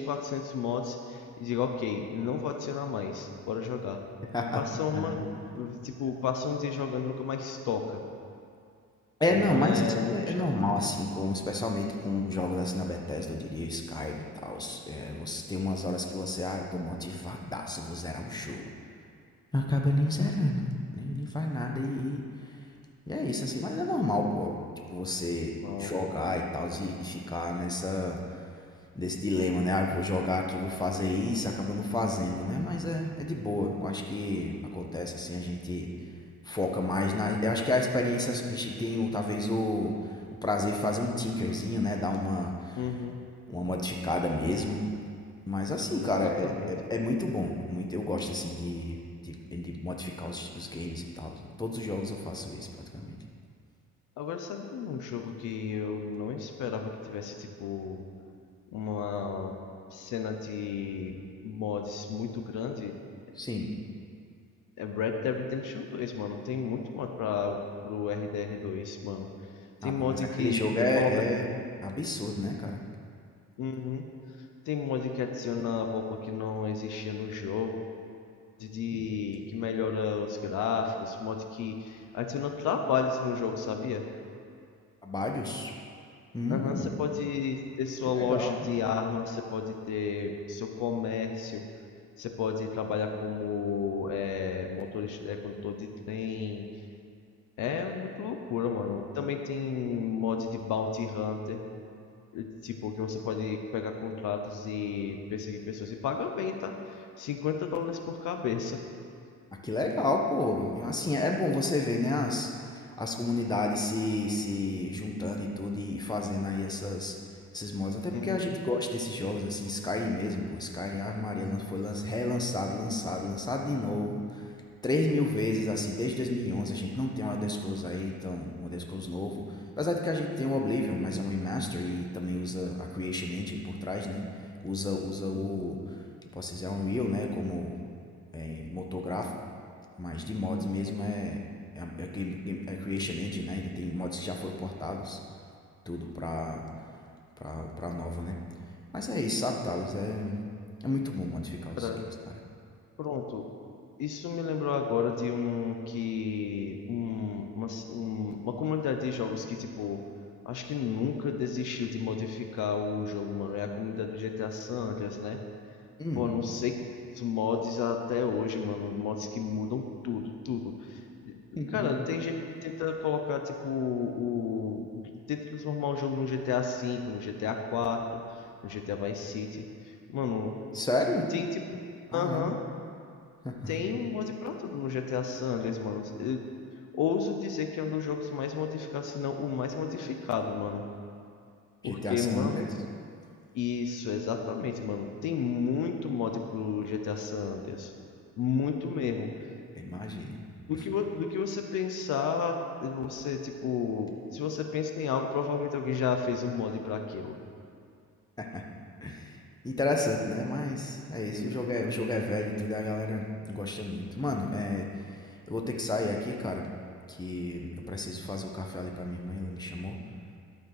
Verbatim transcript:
quatrocentos mods e diga, ok, não vou adicionar mais, bora jogar. Passa uma, tipo, passa um dia jogando, nunca mais toca. É, não, mas é, é normal assim, com, especialmente com jogos assim na Bethesda, eu diria, Skyrim e tal. É, você tem umas horas que você, ah, eu tô motivadaço, vou zerar o jogo. Acaba nem zerando, nem faz nada e, e é isso assim, mas é normal, pô, tipo, você oh. jogar e tal, e ficar nessa... desse dilema, né? Ah, vou jogar aqui, vou fazer isso, acaba não fazendo, né? Mas é, é de boa. Eu acho que acontece assim, a gente foca mais na... Eu acho que a experiência, a gente tem talvez o, o prazer de fazer um tinkerzinho, né? Dar uma, uhum. uma modificada mesmo. Mas assim, cara, é, é, é muito bom. Muito, eu gosto assim de, de, de modificar os, os games e tal. Todos os jogos eu faço isso praticamente. Agora, sabe um jogo que eu não esperava que tivesse, tipo... uma cena de mods muito grande? Sim. É Red Dead Redemption dois, mano. Tem muito mod pra, pro R D R dois, mano. Tem ah, mod que... Aquele jogo é, é absurdo, né, cara? Uhum. Tem mod que adiciona roupa que não existia no jogo. De, de, que melhora os gráficos. Mod que adiciona trabalhos no jogo, sabia? Trabalhos? Hum. Uhum, você pode ter sua loja de armas, você pode ter seu comércio, você pode trabalhar como é, motorista, é, condutor de trem. É muito loucura, mano. Também tem mod de Bounty Hunter, tipo, que você pode pegar contratos e perseguir pessoas e paga bem, tá? cinquenta dólares por cabeça. Ah, que legal, pô. Assim, é bom você ver, né, as... as comunidades se, se juntando e tudo e fazendo aí essas, esses mods, até porque a gente gosta desses jogos, assim, Skyrim mesmo, Skyrim, a Maria foi relançado, lançado, lançado de novo, três mil vezes, assim, desde dois mil e onze, a gente não tem um Elder Scrolls aí, então, um Elder Scrolls novo, apesar de que a gente tem o Oblivion, mas é um remaster e também usa a Creation Engine por trás, né, usa, usa o, posso dizer, Unreal, né, como é, motor gráfico, mas de mods mesmo é... É a Creation Engine, né? Ele tem mods que já foram portados, tudo pra, pra, pra nova, né? Mas é isso, sabe, Thales? É, é muito bom modificar os jogos, cara. Pronto. Isso me lembrou agora de um que... Um, uma, um, uma comunidade de jogos que, tipo... Acho que nunca desistiu de modificar o jogo, mano. É a comunidade do G T A San Andreas, né? Hum. Pô, não sei os mods até hoje, mano. Mods que mudam tudo, tudo. Cara, tem gente que tenta colocar, tipo, o... tenta transformar o jogo no G T A cinco, no G T A quatro, no G T A Vice City. Mano... Sério? Tem, tipo... Aham. Uhum. Tem mod pra tudo no G T A San Andreas, mano. Eu ouso dizer que é um dos jogos mais modificados, se não o mais modificado, mano. Porque, G T A San Andreas? Isso, exatamente, mano. Tem muito mod pro G T A San Andreas. Muito mesmo. Imagina. Do que, do que você pensar, você, tipo, se você pensa em algo, provavelmente alguém já fez um mod pra aquilo. Interessante, né? Mas é isso, o jogo é, o jogo é velho e tudo, a galera gosta muito. Mano, é, eu vou ter que sair aqui, cara, que eu preciso fazer o café ali pra minha mãe, ela me chamou.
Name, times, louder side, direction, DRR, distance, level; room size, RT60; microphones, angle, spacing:
voice 1, 0.0-4.0 4.5-8.0 9.3-10.5 25.6-25.9 42.8-43.2 46.0-46.7 54.2-58.0 58.7-59.6 59.9-61.1 61.4-63.0 64.8-69.3 69.8-71.1 73.6-74.1 74.7-77.8 78.6-84.0 86.5-91.6 92.2-96.6 97.6-101.6 102.3-108.8 118.1-118.6 135.3-135.5 151.7-152.0 153.0-153.5 154.0-160.0 160.4-165.4 166.1-166.8 167.1-171.4 171.7-180.5 181.3-181.8 182.1-182.6 183.7-186.4 186.9-190.9 191.8-192.7 193.5-197.9 198.4-199.5 200.7-207.4 211.4-211.6, left 7 dB, 80° left, 5 dB, 0.8 m, -32 dB
voice 2, 9.2-18.6 19.5-20.6 20.9-22.6 23.1-24.6 24.9-25.5 25.8-28.4 28.9-35.9 36.4-42.8 43.5-44.8 45.5-49.0 49.2-52.7 52.9-53.1 63.3-63.7 69.8-71.5 71.8-72.8 78.9-79.0 85.0-85.7 86.3-86.9 88.0-88.5 109.6-117.2 117.5-124.5 124.8-134.2 134.6-136.0 136.3-137.8 138.3-139.3 140.0-141.4 141.7-145.2 145.9-146.6 147.4-148.4 148.9-150.4 150.8-151.9 166.0-166.2 171.6-172.0 180.7-181.3 182.1-182.5 183.4-183.8 191.8-192.6 199.7-200.4 208.4-208.6 209.0-209.4 209.6-215.2 215.5-216.7 217.1-220.0, left 2 dB, 15° left, 1 dB, 1.1 m, -31 dB
12.0 x 4.4 x 6.5 m, 2.3 s
cardioid pair, 90°, 30 cm